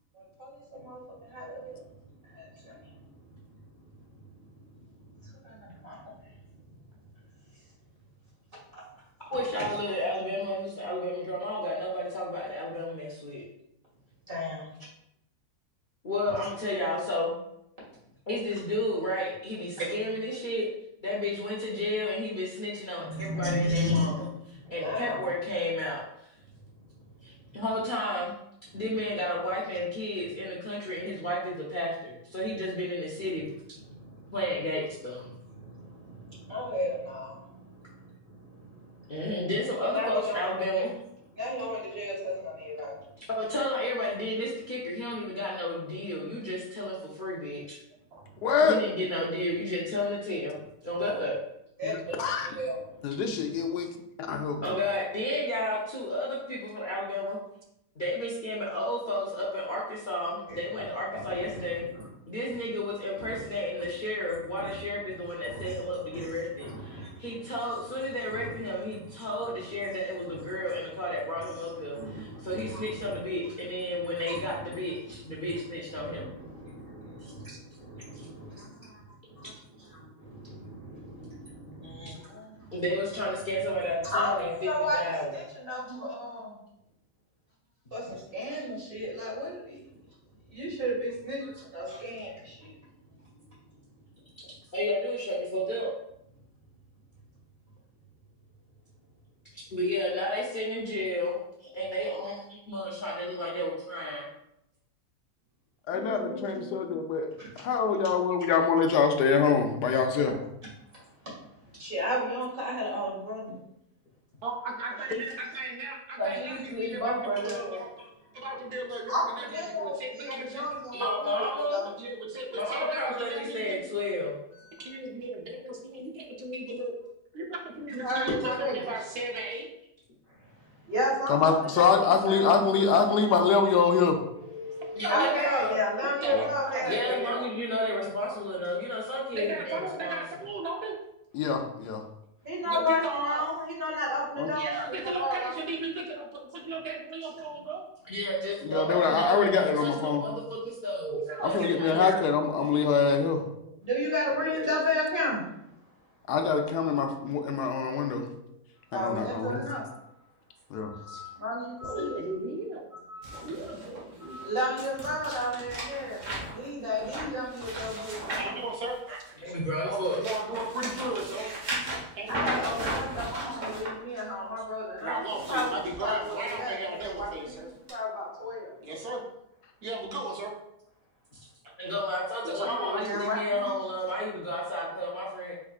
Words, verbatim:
Probably so motherfucking hot of it. Wish I could live in Alabama. Mister Alabama drum. I don't got nobody to talk about the Alabama mess with. Damn. Well, I'm gonna tell y'all. So, it's this dude, right? He be scamming this shit. That bitch went to jail and he been snitching on everybody in their mama. And the paperwork came out. The whole time, this man got a wife and kids in the country, and his wife is a pastor. So he just been in the city playing gangsta. Oh, hell no. Mm-hmm. Then some other folks in Alabama. Y'all know what the jail telling on everybody. I'm telling everybody, then this the kicker. He don't even got no deal. You just tell him for free, bitch. What? You didn't get no deal. You just tell him to tell. Don't let that. Does this shit get wicked? I hope. Oh, God. Then y'all, two other people from Alabama. They been scamming old folks up in Arkansas. They went to Arkansas yesterday. This nigga was impersonating the sheriff. Why the sheriff is the one that set him up to get arrested. He told, as soon as they arrested him, he told the sheriff that it was a girl in the car that brought him up here. So he snitched on the bitch. And then when they got the bitch, the bitch snitched on him. They was trying to scare somebody out of town and fifty thousand. For some scam and shit. Like, what? You should have been snitching for no scam and shit. All you gotta do is shut the fuck up. But yeah, now they sitting in jail and they own mother trying to look like they were crying. I know to change the subject, but how old y'all were when y'all want to let y'all stay at home by yourself? Shit, I was young, I had an older brother. Oh, I, I think, I think now, I think you need my brother. Yeah, so I, so I, I can leave, I can leave, I can leave my level on here. Yeah, yeah, yeah, yeah. As long as you know they're responsible enough. You know, some kids are responsible. Yeah, yeah. He know right on. He know not to open the door. Yeah, just yeah, no, I already got that on my phone. I'm gonna get me a haircut. I'm, I'm gonna leave her out here. Do you got a ring doorbell camera? I got a camera in my in my uh, window. I don't oh, know. Yeah. Love your brother down there. These days, these young people go good. How you doing, sir? We bro, I'm doing pretty good, so. I got me and my brother. I'll be glad for you. I don't think I'll never face it. Probably about twelve. Yes, sir. You have a good one, sir. I go, I talked to my mom. I used to leave me at home. I used to go outside and tell my friend.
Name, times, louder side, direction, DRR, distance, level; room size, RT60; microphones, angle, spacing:
voice 1, 0.4-1.0 1.3-1.8 2.3-2.8 5.4-6.0 14.3-14.6 19.8-20.2 23.0-24.3 24.8-25.2 28.7-28.8 33.8-34.3 35.2-37.9 38.5-38.6 39.2-39.3 39.8-40.9 41.4-42.9 51.8-52.8 53.4-53.7 60.5-60.8 61.1-62.1 63.2-63.4 64.3-64.7 65.3-67.5 68.3-68.6 69.2-69.3 70.2-70.7 71.3-71.5 71.8-73.2 73.8-75.1 75.4-75.6 75.9-79.0 79.3-79.5 79.8-82.8 84.0-86.5 87.9-89.8 90.5-92.3 92.6-92.7 107.4-107.5 108.0-108.1 111.8-113.5 115.1-115.2 116.2-118.1 119.1-119.2 119.5-121.9 124.7-124.9 127.9-128.8 130.8-133.4 134.3-137.2 142.4-145.6 153.8-155.4 158.9-160.0 160.7-162.3 162.9-163.4 164.2-166.2 166.5-168.5 172.3-177.6 177.9-179.0 182.5-183.7, left 1 dB, 35° right, -6 dB, 2.0 m, -33 dB
voice 2, 9.3-13.5 16.0-17.3 18.3-20.7 21.0-24.1 24.7-26.3 27.2-28.3 28.7-33.5 34.3-35.3 39.1-40.9 43.3-47.8 48.6-51.4 54.6-57.4 58.0-61.8 62.3-76.3 77.2-77.3 82.7-84.5 84.9-85.3 94.4-94.5 94.7-95.9 99.5-104.3 120.9-121.9 122.5-124.3 134.9-135.8 136.8-140.2 148.1-151.2 151.4-152.0 161.1-161.2 169.4-170.2 181.8-185.5, left 1 dB, 45° left, -5 dB, 0.7 m, -32 dB
voice 3, 48.4-48.8 51.8-52.5 53.0-53.9 54.2-54.6 105.9-107.3 107.6-110.3 131.3-134.2 136.3-136.4 141.3-142.0 144.4-144.5 148.6-150.2 151.4-153.4 156.3-158.3 158.9-159.7 160.7-160.9, left 6 dB, 90° left, 5 dB, 1.2 m, -25 dB
voice 4, 105.9-107.0 114.4-117.9 118.3-120.6 122.0-123.9 124.8-126.9 127.3-129.7 134.4-134.5 135.0-135.6 136.2-136.5 136.7-137.5 139.3-141.0 142.7-143.4 144.5-147.8 151.1-152.2 153.4-153.7 154.3-154.8 156.8-157.0 158.3-158.6 161.8-162.8 163.4-164.4 168.4-169.2 169.4-169.5 169.8-171.5 172.1-172.8 175.0-177.7 178.8-179.2 179.8-180.5 181.8-181.9 182.4-183.2, right 2 dB, 70° right, 0 dB, 1.4 m, -36 dB
sound 1, 163.2-169.4 169.8-173.9 175.1-176.5 177.0-177.2 177.9-178.0, right 1 dB, 55° right, 1.5 m, -37 dB
4.8 x 4.2 x 2.4 m, 0.79 s
omnidirectional pair, 1.7 m